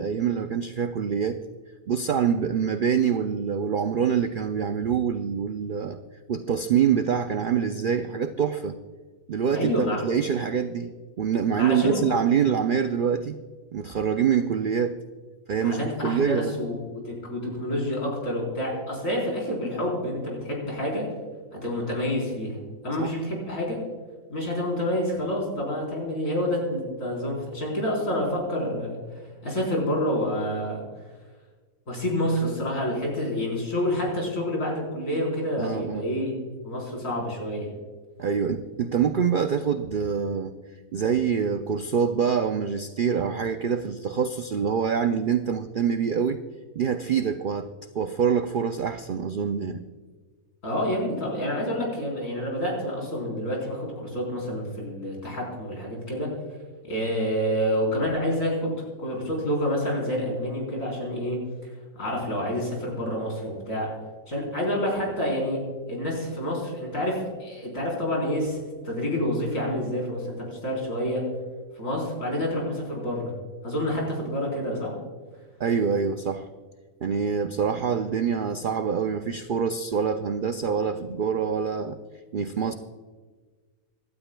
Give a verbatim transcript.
الأيام اللي ما كانش فيها كليات. بص على الب- المباني وال- والعمران اللي كانوا بيعملوه وال- وال- والتصميم بتاعها كان عامل ازاي، حاجات تحفة. دلوقتي انت ايوه ما ده. بتلاقيش الحاجات دي، والن- مع ان الناس اللي علشان عاملين العماير دلوقتي متخرجين من كليات، فهي مش حاجات احدث بالكلية. و- وتك... وتكنولوجيا اكتر وبتاع، اصل هي في الاخر بالحب، انت بتحب حاجه هتبقى متميز فيها، اما مش صح. بتحب حاجه مش هتبقى متميز خلاص. طب هتعمل ايه؟ هو ده النظام. عشان كده اصلا انا افكر اسافر بره و... واسيب مصر الصراحه. الحته يعني الشغل، حتى الشغل بعد الكليه اه وكده هيبقى اه ايه في مصر صعب شويه. ايوه، انت انت ممكن بقى تاخد آه، زي كورسات بقى او ماجستير او حاجه كده في التخصص اللي هو يعني اللي انت مهتم بيه قوي. دي هتفيدك وهتوفر لك فرص احسن اظن يعني. اه يا ابني طبعا، يعني عايز اقول لك يعني انا بدات اصلا من دلوقتي باخد كورسات مثلا في التحكم والحاجات كده. إيه، وكمان عايز اخد كورسات لغة مثلا زي الألماني وكده، عشان ايه؟ اعرف لو عايز اسافر بره مصر وبتاع. عشان عايز اقول لك حتى يعني الناس في مصر، انت عارف انت عارف طبعا ايه التدريج الوظيفي عامل ازاي في مصر. انت بتشتغل شوية في مصر بعد كده تروح مسافر بره. اظن حتى في تجارة كده صح. ايوه ايوه صح. يعني بصراحه الدنيا صعبه قوي، مفيش فرص ولا في هندسه ولا في تجاره ولا يعني في مصر.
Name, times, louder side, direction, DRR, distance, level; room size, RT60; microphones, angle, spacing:
voice 1, 0.0-1.4 1.9-6.0 6.3-8.8 9.3-13.4 13.7-15.0 15.5-16.6 23.0-23.2 35.6-36.1 38.2-40.5 40.9-46.4 46.8-49.8 75.6-76.5 77.0-82.0 82.3-82.7, right 7 dB, 75° right, 8 dB, 0.4 m, -25 dB
voice 2, 9.5-10.0 11.5-12.0 15.6-21.1 21.5-22.6 22.8-23.8 24.3-29.0 29.4-30.8 31.9-36.4 36.6-37.7 50.6-56.3 56.8-61.4 62.0-63.9 64.3-71.2 71.8-73.3 73.6-74.9, equal, 60° left, -2 dB, 4.5 m, -28 dB
26.0 x 12.0 x 2.2 m, 1.4 s
omnidirectional pair, 1.5 m